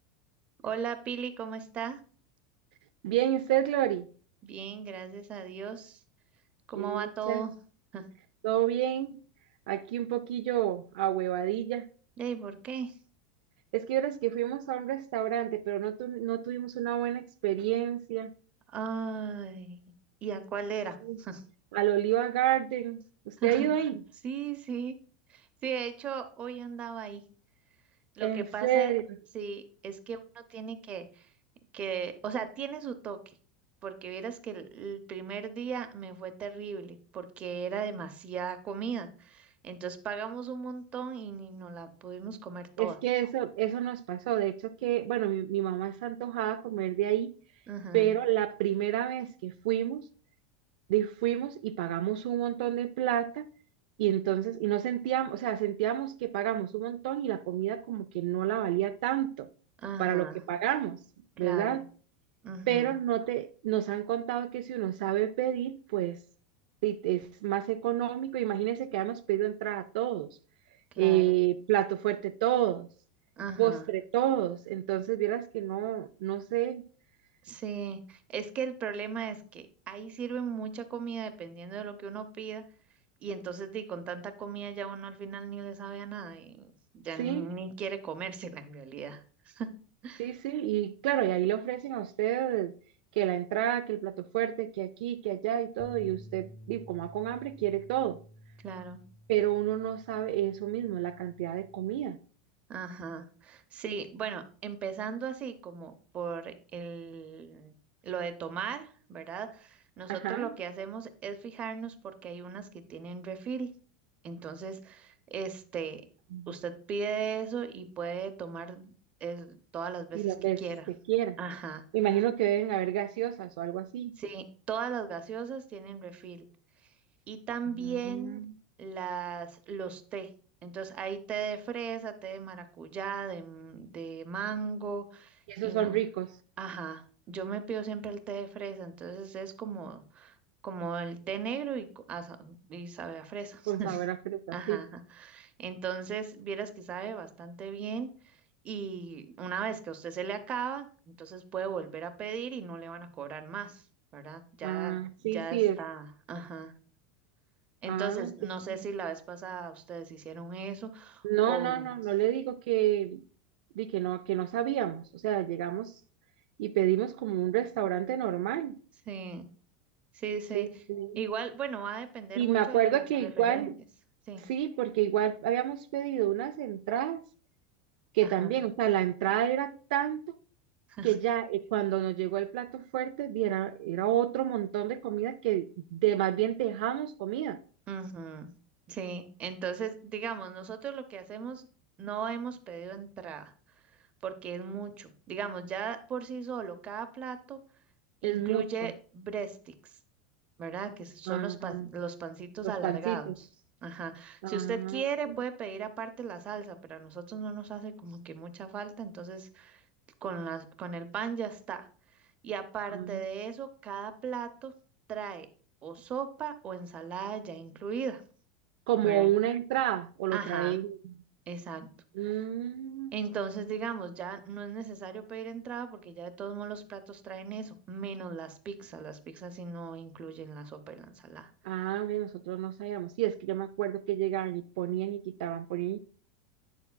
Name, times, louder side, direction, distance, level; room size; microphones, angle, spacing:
voice 1, 0.6-2.0 4.4-6.0 6.7-7.5 7.9-8.0 12.2-12.9 18.7-19.9 20.2-21.4 23.4-23.8 24.2-25.0 25.3-27.2 28.1-28.9 29.3-31.3 31.7-33.3 33.8-43.0 47.7-48.1 59.8-60.4 61.4-61.8 62.4-62.9 70.9-71.4 73.4-73.9 77.4-82.6 83.2-89.7 90.0-90.3 98.6-99.0 102.7-107.7 108.0-113.7 114.2-116.0 116.5-118.9 119.2-120.9 121.4-121.8 124.2-126.4 127.3-128.4 128.8-130.3 130.6-136.0 136.6-140.3 140.6-144.0 144.5-148.1 148.6-153.8 154.1-156.7 157.8-161.9 169.1-169.5 170.1-170.7 171.1-173.7 174.3-174.4 178.2-178.5 180.9-181.1 187.9-188.5 188.9-191.7 192.0-193.5 194.2-197.6 198.2-199.7 200.6-203.5 203.8-209.8 210.2-211.9 212.4-214.7 215.1-215.5 215.8-218.2 219.0-219.3 220.3-220.8 221.5-221.9 222.2-222.4 223.1-231.5 231.8-231.9, right 6 dB, 30° right, 0.7 m, -37 dB
voice 2, 3.0-4.1 6.7-7.5 8.4-9.2 9.7-11.9 13.7-18.3 21.0-21.2 21.7-24.0 28.2-29.0 42.8-47.3 47.9-50.1 50.9-53.5 54.0-59.5 60.0-61.0 61.4-61.8 62.7-66.2 66.8-70.3 71.0-72.9 73.6-76.8 87.2-87.5 90.2-92.7 93.2-98.2 99.3-102.2 110.1-110.5 116.3-116.6 120.1-120.6 121.1-121.4 121.9-124.1 127.8-128.4 135.5-136.3 143.7-144.8 154.6-155.8 157.9-158.3 158.7-158.8 161.2-163.2 163.8-165.9 166.6-168.8 170.5-171.2 172.4-173.7 174.4-177.2 178.1-180.2 181.0-187.6 198.2-198.9 201.3-201.9 202.6-203.4 204.4-205.4 212.9-213.2 218.9-221.1 222.1-223.1 231.6-236.0, right 13 dB, 75° right, 0.4 m, -29 dB
sound 1, 95.8-102.1, equal, 30° left, 0.7 m, -52 dB
8.8 x 6.9 x 2.2 m
supercardioid pair, 150°, 5 cm